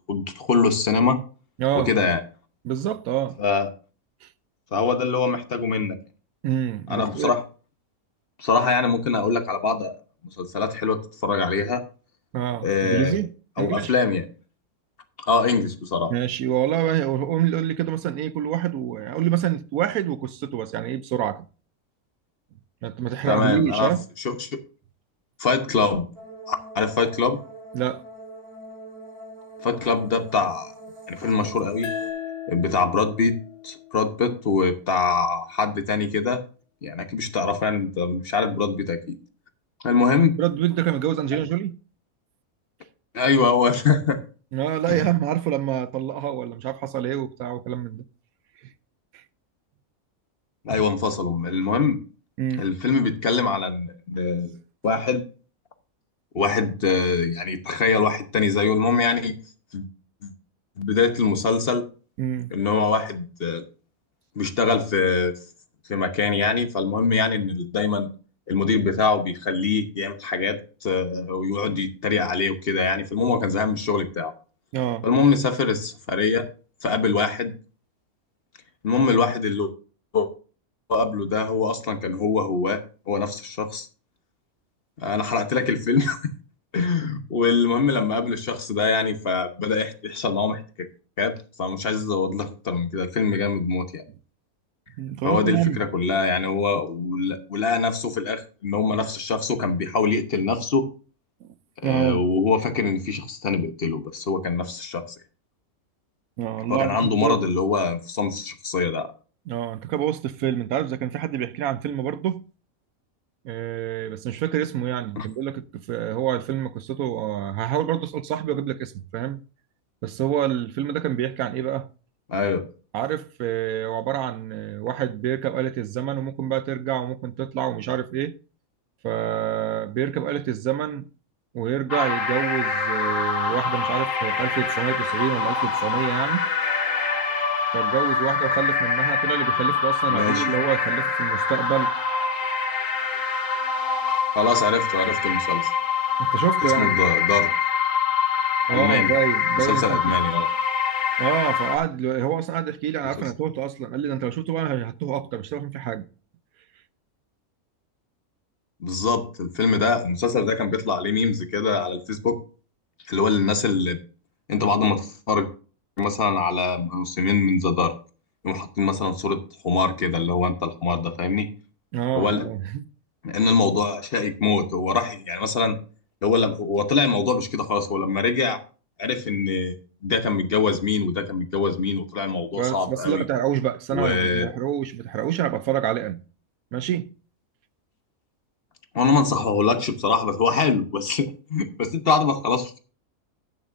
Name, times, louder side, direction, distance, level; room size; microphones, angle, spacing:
voice 1, 0.1-1.2 1.7-2.2 3.4-3.7 4.7-6.0 6.9-7.4 8.4-9.9 10.4-11.8 12.6-13.2 13.6-14.2 15.2-16.1 23.2-23.9 24.2-24.5 25.4-26.1 26.5-27.4 29.6-30.7 31.1-31.9 32.5-33.4 33.6-36.4 36.8-39.2 39.8-40.4 43.1-44.2 44.9-45.1 50.6-52.0 52.6-54.6 54.8-55.2 56.3-59.3 59.7-59.9 60.2-60.3 60.8-61.9 62.5-63.6 64.4-65.3 65.9-68.1 68.5-74.3 75.0-76.5 76.8-77.5 78.8-79.7 80.1-80.3 80.9-83.9 85.0-86.2 86.7-90.9 91.2-94.0 95.2-100.9 101.8-105.2 106.7-109.1 115.2-115.3 122.3-122.6 140.1-140.6 144.4-145.7 146.8-147.5 148.7-149.1 149.6-150.5 153.2-153.3 158.8-162.4 163.1-164.0 164.5-165.5 166.0-168.0 168.4-171.5 172.1-172.5 173.2-175.8 176.2-178.6 179.0-179.7 180.0-183.2 183.9-184.5 188.9-192.8, left 5 dB, 45° left, 1.1 m, -23 dB
voice 2, 1.6-1.9 2.6-3.4 4.2-4.3 6.4-7.3 12.3-13.3 13.6-13.9 16.1-21.5 22.8-24.0 27.7-28.0 40.4-41.7 44.5-48.0 49.1-49.2 52.4-52.7 62.2-62.5 74.7-75.1 95.0-95.8 101.4-101.5 101.8-102.2 106.4-107.4 109.5-112.5 113.4-119.4 120.0-121.9 122.9-128.3 129.0-131.0 131.5-136.5 137.7-141.9 146.2-146.9 148.7-150.1 151.2-156.1 171.9-172.8 182.6-186.2 186.7-187.1, right 11 dB, 90° right, 1.1 m, -26 dB
sound 1, 26.2-32.1, right 1 dB, 45° right, 3.5 m, -42 dB
sound 2, 31.8-35.0, left 8 dB, 85° left, 1.3 m, -36 dB
sound 3, 131.9-151.8, left 6 dB, 65° left, 1.8 m, -24 dB
12.0 x 9.4 x 2.6 m
omnidirectional pair, 1.5 m